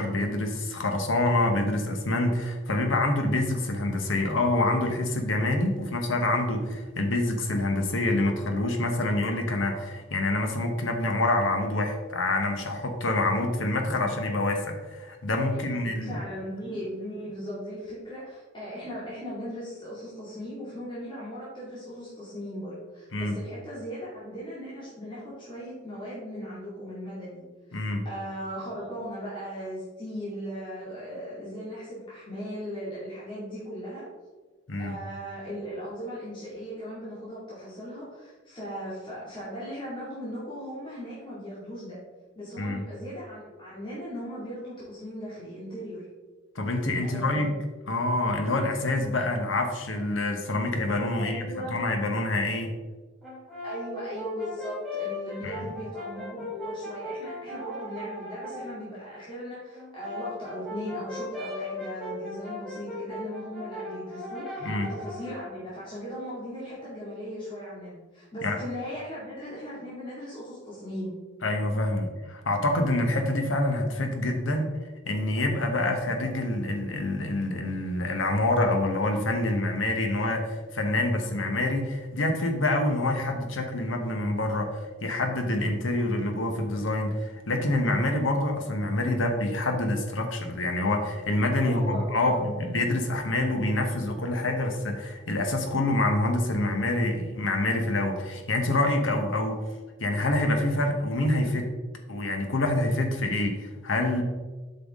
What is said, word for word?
بيدرس خرسانة، بيدرس أسمنت، فبيبقى عنده البيزكس الهندسية. اه هو عنده الحس الجمالي وفي نفس الوقت عنده البيزكس الهندسية اللي ما تخلوش مثلا يقول لك أنا يعني أنا مثلا ممكن أبني عمارة على عمود واحد، أنا مش هحط عمود في المدخل عشان يبقى واسع. ده ممكن ال... فعلا دي دي بالظبط دي الفكرة. آه، احنا احنا بندرس اسس تصميم، وفنون جميلة عمارة بتدرس اسس تصميم برضه. بس مم. الحتة الزيادة عندنا ان احنا ش- بناخد شوية مواد من عندكم من المدني. مم. آه، خرسانة بقى، ستيل، آه، آه، ازاي نحسب احمال ال- الحاجات دي كلها. مم. آه ال- الأنظمة الإنشائية كمان بناخدها بتفاصيلها. ف ف فده اللي احنا بناخده منكم، هم هناك ما بياخدوش ده. بس هم مم. بيبقى زيادة عن عننا ان هم بياخدوا تصميم داخلي انتريور. طب انت انت آه رايك اه اللي هو الاساس بقى، العفش، السيراميك هيبقى لونه ايه، الحيطان ايوه هيبقى لونها ايه؟ ايوه ايوه بالظبط. البيتين مم. بيتعمقوا جوه شويه، احنا احنا برضو بنعمل ده، بس احنا بيبقى اخرنا آه لقطه او اتنين او شوت او حاجه ديزاين بسيط كده، انما هم لا بيدرسوه مم. بتفاصيل عننا، فعشان كده هم واخدين الحته الجماليه شويه عننا. بس في يعني النهايه احنا بندرس، احنا الاثنين بندرس اسس تصميم. ايوه فاهمك. اعتقد ان الحته دي فعلا هتفيد جدا، ان يبقى بقى خريج ال ال ال ال ال- العماره او اللي هو الفن المعماري، ان هو فنان بس معماري. دي هتفيد بقى قوي ان هو يحدد شكل المبنى من بره، يحدد الانتيريور اللي جوه في الديزاين. لكن المعماري برضه، اصل المعماري ده بيحدد استراكشر، يعني هو المدني هو ايوه اه ايوه بيدرس احمال وبينفذ وكل حاجه، بس الاساس كله مع المهندس المعماري، معماري في الاول. يعني انت رايك او او يعني هل هيبقى في فرق، ومين هيفت، ويعني كل واحد هيفت في ايه؟ هل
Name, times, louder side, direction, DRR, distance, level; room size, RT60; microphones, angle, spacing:
voice 1, 0.0-16.2 23.1-23.4 27.7-28.0 34.7-34.9 42.6-42.8 46.5-47.5 47.9-52.7 55.4-55.7 64.6-64.9 68.4-68.6 71.4-74.7 75.1-84.7 85.0-99.5 100.0-101.6 102.1-104.2, left 2 dB, 85° left, 4 dB, 1.1 m, -26 dB
voice 2, 15.5-27.4 27.7-27.8 28.0-34.1 34.8-42.0 42.4-46.1 47.0-47.5 51.2-51.8 53.6-71.2 91.6-92.4, equal, 25° left, -10 dB, 2.3 m, -38 dB
Brass instrument, 53.2-58.8 59.7-65.6, left 2 dB, ahead, 2.2 m, -38 dB
7.7 x 5.8 x 3.6 m, 1.3 s
head